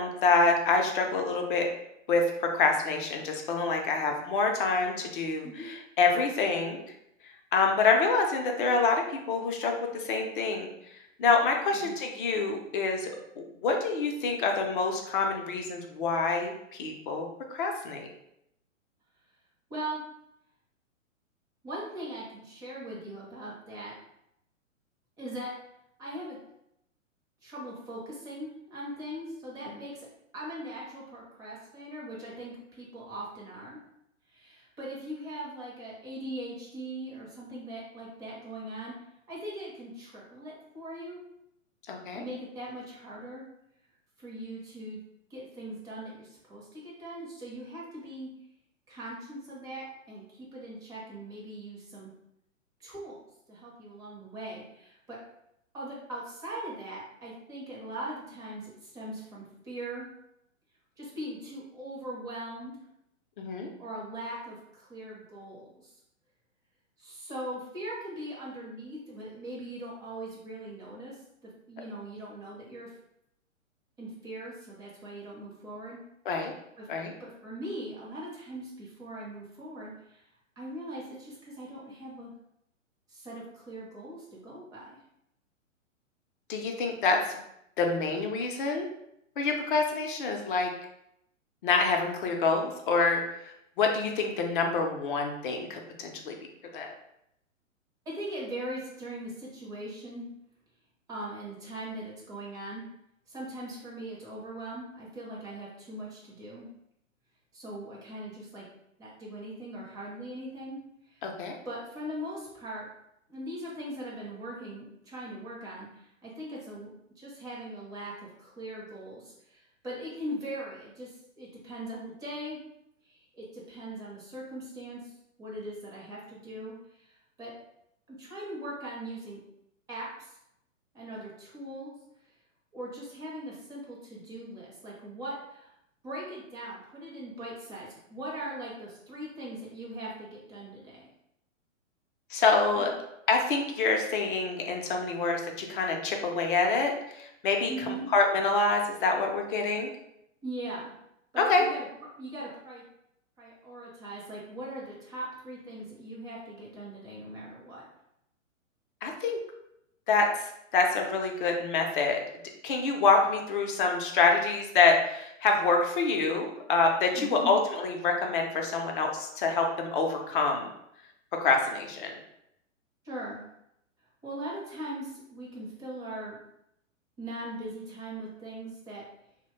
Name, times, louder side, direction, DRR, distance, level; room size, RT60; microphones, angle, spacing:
voice 1, 0.0-1.7 2.1-6.8 7.5-10.7 11.2-18.1 41.9-42.2 63.4-63.7 76.3-76.5 76.9-77.1 86.5-87.4 87.8-88.9 89.4-90.7 91.6-96.3 96.7-96.9 111.2-111.5 142.3-142.9 143.3-149.9 151.4-151.7 159.0-159.4 160.1-162.2 162.6-170.7 171.4-172.1, left 4 dB, 40° left, 2 dB, 0.5 m, -26 dB
voice 2, 19.7-20.0 21.6-24.0 25.2-25.5 26.0-26.4 27.4-30.1 30.3-33.8 34.3-38.9 39.3-41.2 42.1-43.5 44.2-45.0 45.3-48.3 48.9-52.1 52.8-53.2 53.5-55.2 55.7-60.1 61.0-62.8 63.8-65.9 67.0-71.2 71.7-72.9 74.0-76.0 76.8-76.9 77.2-80.2 80.6-82.3 83.1-85.0 98.1-100.3 101.1-102.9 103.3-106.7 107.5-108.6 109.0-110.8 111.1-111.3 111.6-112.9 113.3-116.9 117.2-122.6 123.1-125.1 125.4-126.7 127.0-127.5 128.1-129.4 129.9-130.4 130.9-131.9 132.7-135.7 136.0-141.1 142.7-142.9 147.6-148.1 150.4-151.0 151.3-151.9 152.2-152.8 153.4-157.8 167.1-167.6 173.0-173.4 174.2-176.4 177.2-179.0, right 1 dB, 10° right, -5 dB, 0.6 m, -40 dB
2.8 x 2.1 x 3.1 m, 0.79 s
hypercardioid pair, 120°, 39 cm